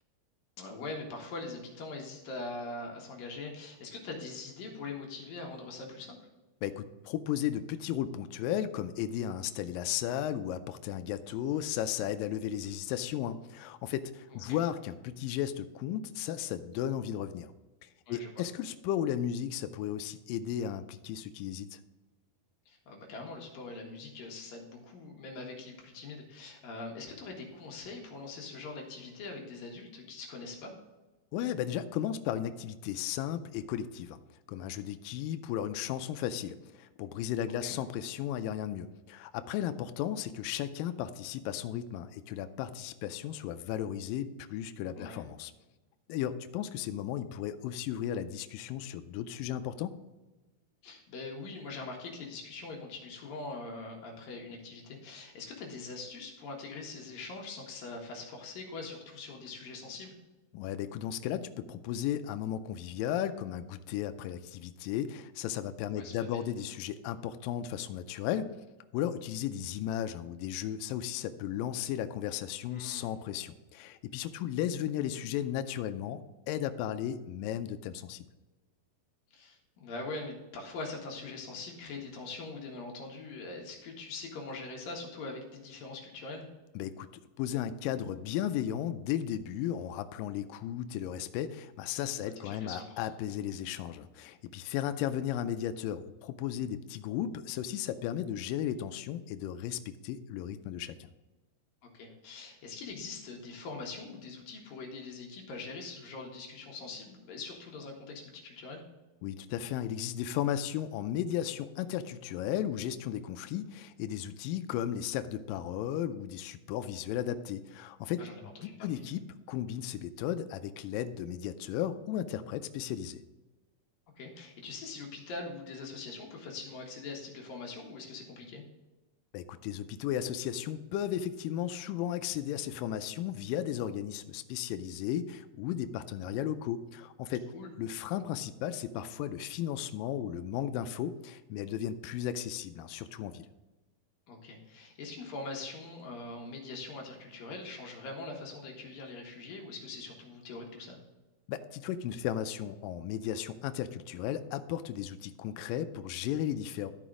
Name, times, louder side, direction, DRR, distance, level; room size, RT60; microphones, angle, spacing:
voice 1, 0.6-6.2 14.3-14.6 18.1-18.3 22.7-30.7 37.6-37.8 45.0-45.2 50.8-60.1 66.0-66.4 72.7-73.1 79.3-86.5 92.2-92.8 101.9-108.8 118.2-118.5 118.8-119.0 124.2-128.6 137.5-137.7 144.3-151.0, left 3 dB, 70° left, 0 dB, 2.8 m, -43 dB
voice 2, 6.6-17.5 17.8-21.8 31.3-34.2 34.5-45.5 46.1-49.9 60.5-68.5 68.9-76.2 76.5-78.3 86.8-87.1 87.4-101.1 109.2-118.2 118.6-123.2 129.3-137.5 137.8-143.5 151.5-156.9, left 10 dB, 85° left, 9 dB, 2.0 m, -35 dB
13.0 x 5.0 x 3.7 m, 1.1 s
omnidirectional pair, 4.5 m